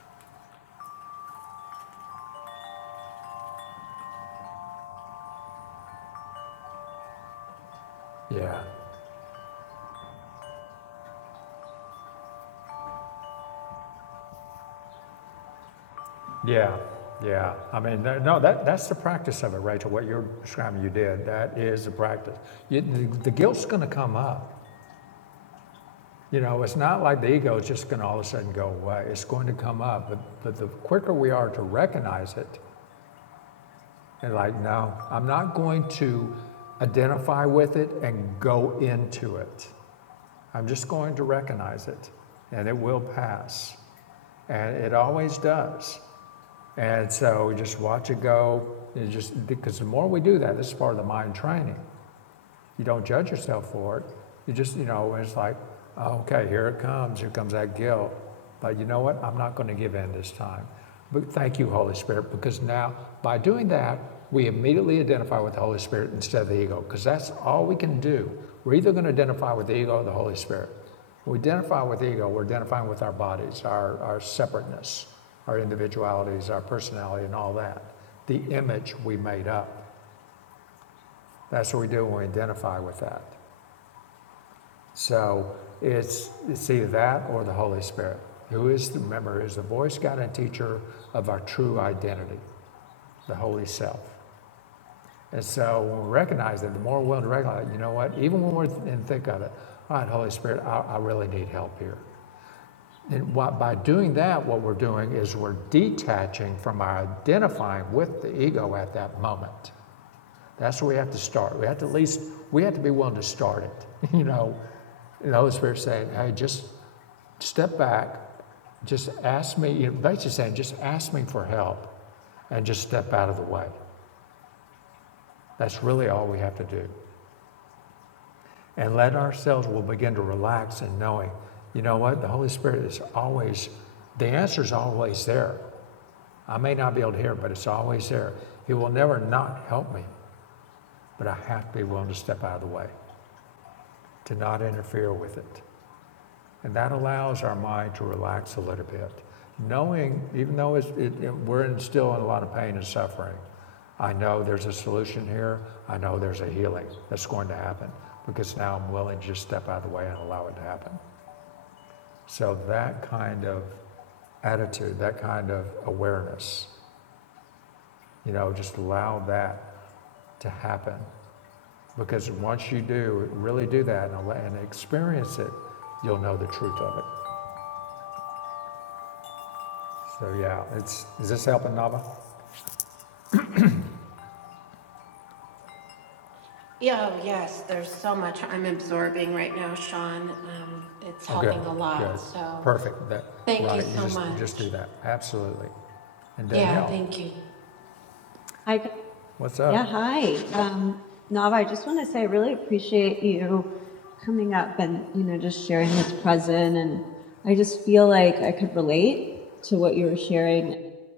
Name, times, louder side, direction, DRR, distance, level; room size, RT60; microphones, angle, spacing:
voice 1, 2.9-4.8 5.2-5.3 6.4-6.5 8.3-8.6 12.7-13.8 16.3-16.8 17.2-18.8 19.0-20.3 20.6-22.2 22.7-24.4 26.3-30.2 30.4-32.3 34.2-36.3 36.8-39.4 40.5-41.8 42.5-43.7 44.5-45.9 46.8-48.6 48.9-51.7 52.8-54.0 54.5-55.5 56.0-58.1 58.6-60.6 61.1-62.9 63.2-64.0 64.3-68.3 68.7-70.6 71.3-75.0 75.5-77.7 78.3-78.8 79.0-79.6 81.5-82.9 85.0-85.4 85.8-88.1 88.5-90.8 91.1-92.3 93.3-93.9 95.3-99.5 99.9-101.9 103.1-109.4 110.6-112.1 112.5-113.6 114.1-114.5 115.2-116.6 117.4-118.1 118.9-121.7 122.5-123.7 125.6-126.8 128.8-131.3 131.7-132.9 133.1-133.7 134.2-135.5 136.5-138.3 138.7-140.0 141.2-142.9 144.3-145.2 146.6-149.1 149.6-153.3 154.0-155.6 155.9-156.8 157.1-157.7 158.4-160.8 162.4-163.6 164.4-166.6 168.3-169.5 170.6-170.8 172.1-174.7 174.9-175.5 175.8-179.1 179.5-182.0 183.3-183.8 189.5-189.6 191.3-191.6 192.0-192.2 192.6-192.8 193.1-193.2 193.6-195.5 196.4-196.9 199.4-199.8, left 13 dB, 70° left, 11 dB, 1.7 m, -26 dB
voice 2, 186.8-192.7 193.5-194.7 196.5-197.3, right 6 dB, 65° right, 8 dB, 3.6 m, -28 dB
voice 3, 199.7-201.0 201.3-203.6 204.2-207.0 207.4-209.2 209.6-210.7, left 6 dB, 15° left, 4 dB, 1.9 m, -23 dB
25.5 x 20.5 x 7.5 m, 1.3 s
hypercardioid pair, 115°, 7 cm